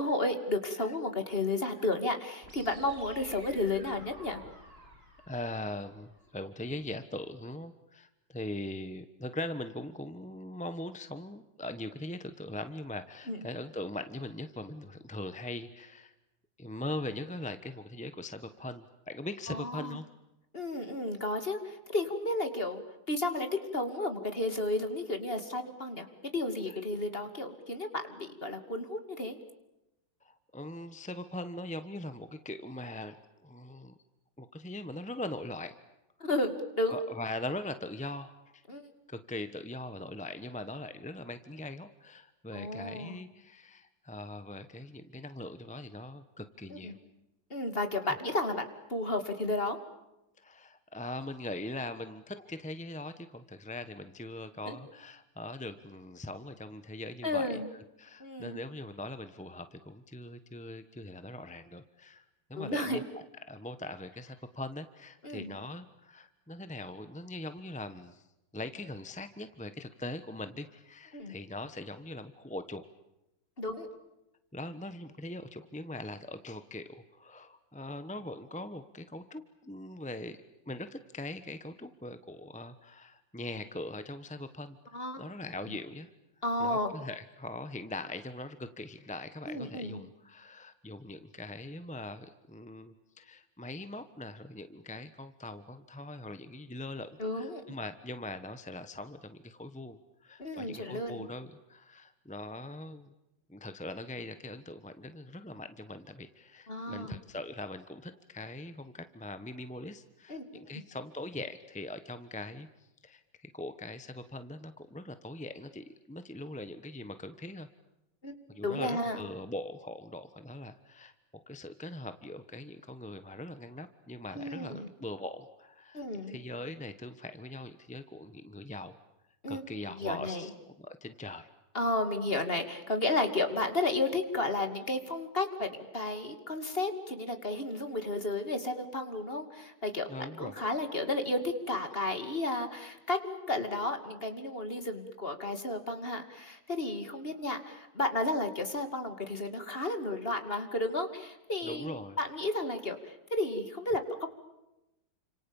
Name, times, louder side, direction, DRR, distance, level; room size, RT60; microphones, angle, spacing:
voice 1, 0.0-4.4 13.3-13.4 19.5-20.0 20.5-22.8 23.1-23.5 23.7-29.4 36.2-37.0 38.7-38.9 42.5-43.2 46.7-46.9 47.5-48.6 48.9-49.8 54.7-54.8 57.2-57.7 58.2-58.6 62.5-63.0 65.2-65.5 71.1-71.3 73.6-73.9 84.9-85.2 86.4-86.9 89.5-90.0 97.2-97.6 100.4-101.3 106.7-107.2 110.3-110.6 118.2-118.3 118.6-119.3 124.3-124.9 125.9-126.4 129.4-129.6 129.9-130.4 131.7-154.3, left 2 dB, 25° left, 7 dB, 2.7 m, -33 dB
sound 1, 2.4-6.4, equal, 25° right, 5.6 m, -52 dB
voice 2, 5.3-16.1 16.6-20.0 26.6-26.8 30.2-33.9 34.4-35.8 36.2-36.3 36.9-38.6 39.1-47.0 48.0-48.2 50.4-62.2 62.5-68.3 68.5-72.8 74.5-86.1 86.6-103.1 103.5-117.7 118.5-121.1 121.5-129.0 129.5-130.5 130.8-131.5 140.1-140.6 151.6-152.2, left 1 dB, 5° left, 10 dB, 0.7 m, -41 dB
30.0 x 27.0 x 7.2 m, 0.93 s
omnidirectional pair, 2.3 m